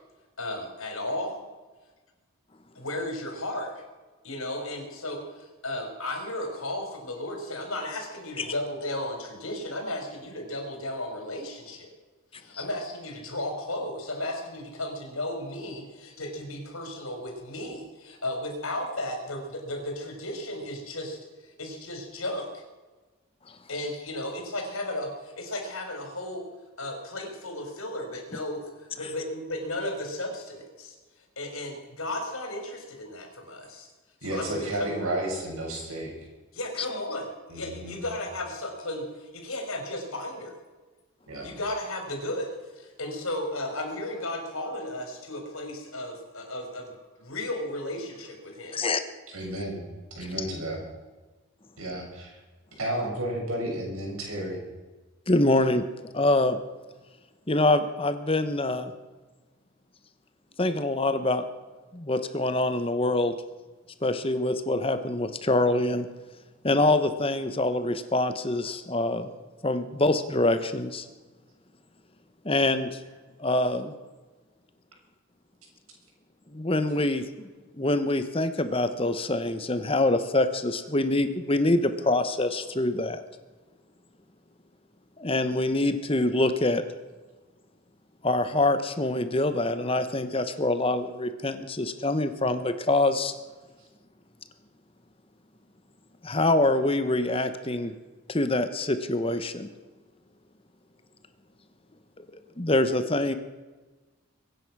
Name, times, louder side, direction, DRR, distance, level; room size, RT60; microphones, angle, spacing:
voice 1, 0.4-1.4 2.7-3.7 4.2-11.9 12.4-21.2 21.6-22.6 23.7-26.4 26.8-28.7 29.0-31.0 31.4-33.9 34.2-35.1 36.5-40.6 41.4-42.5 42.7-46.9 47.2-48.8, left 1 dB, 80° left, 3 dB, 4.7 m, -34 dB
voice 2, 34.2-36.1 37.5-38.0 41.3-41.5 44.7-44.8 49.3-49.8 50.1-50.8 51.8-52.4 52.8-54.6 85.8-85.9 90.4-90.5, right 1 dB, 90° right, -1 dB, 7.1 m, -32 dB
voice 3, 55.3-55.9 56.1-56.6 57.5-58.9 60.6-61.4 61.9-63.3 64.0-66.1 66.6-69.3 69.6-71.1 72.4-73.0 73.4-73.9 76.5-77.5 77.8-83.2 85.2-86.8 88.2-93.3 96.2-97.9 98.3-99.7 102.2-103.4, left 2 dB, 25° left, 10 dB, 1.1 m, -25 dB
23.0 x 10.0 x 6.2 m, 1.2 s
head